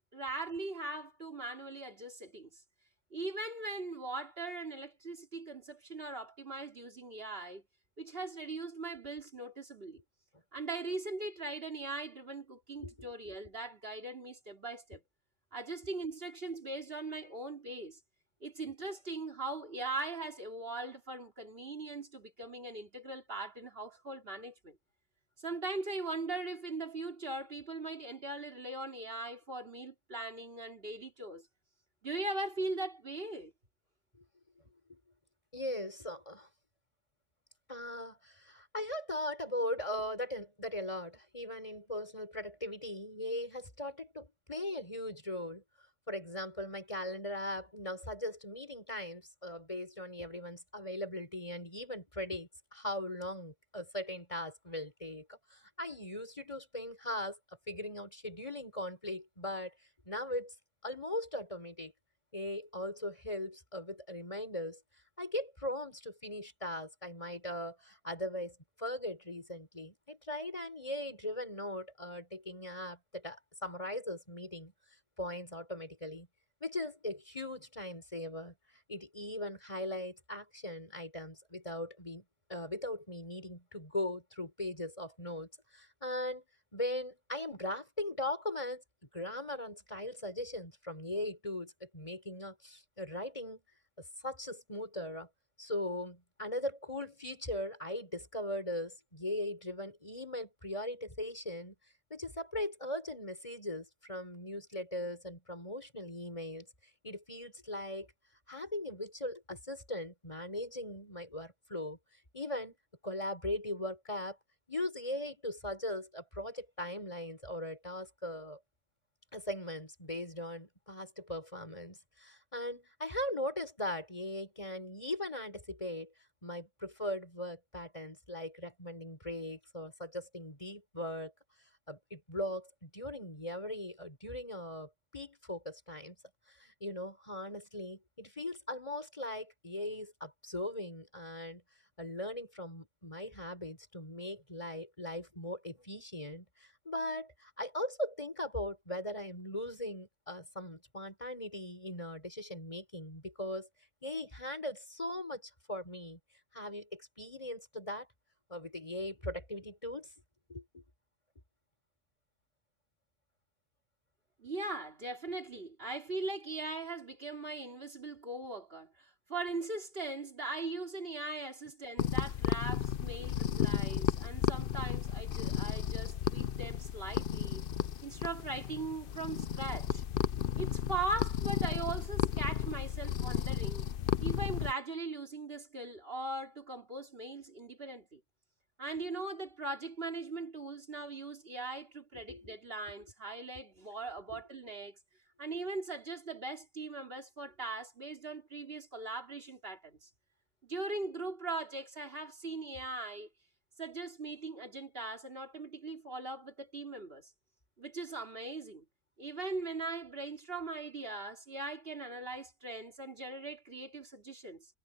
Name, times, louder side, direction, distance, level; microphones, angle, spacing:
voice 1, 0.1-2.5 3.1-7.6 8.0-10.0 10.5-15.0 15.5-18.0 18.4-24.8 25.4-31.5 32.0-33.5 164.4-177.6 178.0-180.0 180.6-183.9 184.2-188.2 188.8-195.0 195.4-200.1 200.6-203.3 203.8-207.3 207.8-208.9 209.2-214.7, right 2 dB, 50° right, 3.4 m, -40 dB
voice 2, 35.5-36.5 37.7-45.6 46.1-57.4 57.7-59.7 60.0-60.5 60.8-61.9 62.3-64.8 65.2-74.7 75.2-76.3 76.6-78.5 78.9-82.2 82.5-86.4 86.7-88.8 89.1-93.6 94.2-95.3 95.6-101.7 102.1-106.7 107.0-108.1 108.5-112.0 112.3-112.7 113.0-114.4 114.7-118.6 119.3-126.1 126.4-131.3 131.9-136.2 136.5-141.6 142.0-153.7 154.0-156.2 156.5-158.1 158.5-160.1 160.5-160.8 173.2-173.3 174.5-174.6 192.3-192.5 194.3-194.4, left 1 dB, 25° left, 4.8 m, -39 dB
sound 1, 172.0-184.7, left 9 dB, 55° left, 0.7 m, -33 dB
omnidirectional pair, 1.3 m